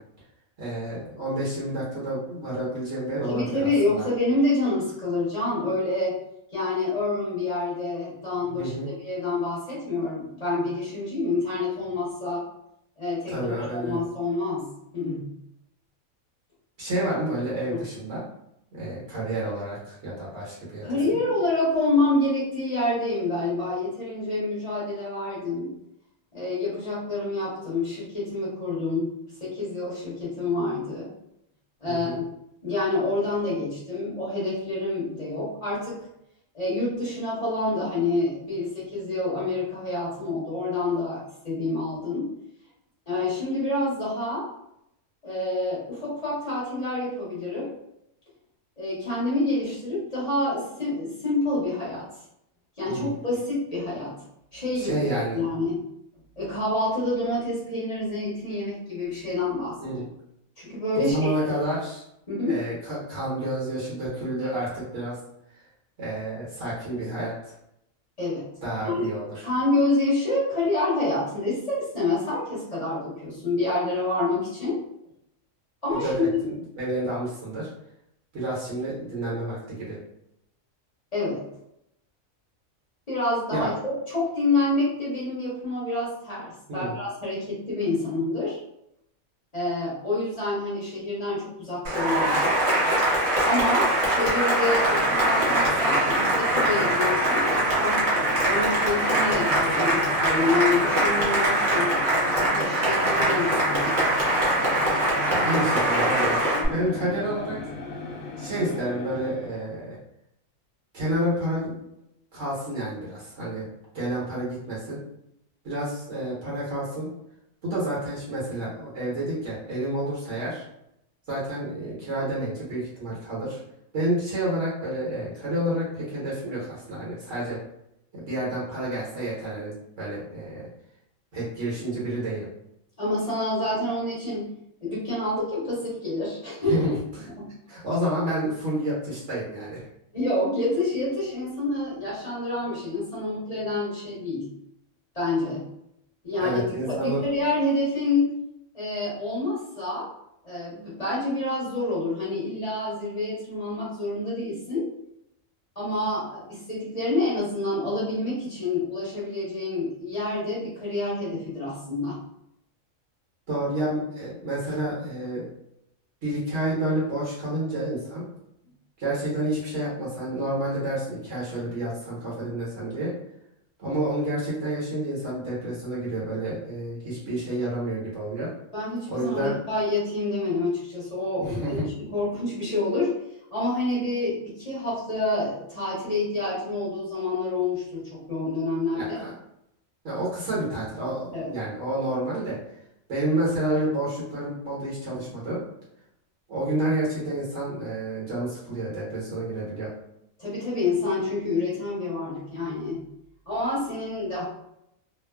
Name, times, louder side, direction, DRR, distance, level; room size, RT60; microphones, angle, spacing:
voice 1, 0.6-4.0 8.5-8.9 13.3-14.0 16.8-18.2 18.7-20.9 31.8-32.2 52.9-53.1 54.8-55.4 59.8-60.0 60.9-62.0 62.4-65.2 66.0-67.5 68.6-69.4 75.9-77.7 78.3-80.0 83.6-83.7 86.7-87.0 105.3-106.4 106.7-107.6 108.4-110.0 110.9-111.8 112.3-113.7 113.9-115.0 115.6-117.1 117.6-120.6 121.3-123.6 123.9-127.6 128.1-130.7 131.3-132.5 136.6-136.9 137.2-137.3 137.7-139.8 146.4-147.2 163.5-165.4 166.2-168.3 169.0-173.1 173.8-178.5 179.1-179.6 181.4-181.8 188.9-189.3 190.0-192.6 193.1-195.6 196.5-199.9, right 1 dB, 65° right, -6 dB, 1.2 m, -29 dB
voice 2, 3.3-6.1 6.5-8.7 9.0-12.4 13.0-15.3 17.7-17.8 20.8-25.7 26.3-29.1 29.4-31.1 31.8-32.2 32.6-36.0 36.5-42.3 43.1-44.5 45.2-47.7 48.8-52.0 52.8-54.1 54.5-55.0 55.3-55.8 56.4-60.0 60.6-61.3 62.3-62.6 68.2-68.4 68.9-69.1 69.4-74.8 75.8-76.1 81.1-81.4 83.1-88.6 89.5-92.5 93.4-98.1 98.4-101.9 102.4-104.0 133.0-134.5 134.8-136.8 137.4-137.5 140.1-144.5 145.1-145.6 146.2-148.3 148.7-150.1 150.4-154.9 155.7-162.2 178.7-183.2 183.5-189.2 191.3-191.5 200.4-203.0 203.5-204.4, left 2 dB, 30° left, -9 dB, 1.2 m, -27 dB
Cheering / Applause, 91.8-106.7, right 1 dB, 45° right, 0.8 m, -23 dB
sound 1, 94.4-109.7, left 3 dB, 80° left, 1.0 m, -37 dB
2.9 x 2.2 x 2.2 m, 0.79 s
omnidirectional pair, 1.4 m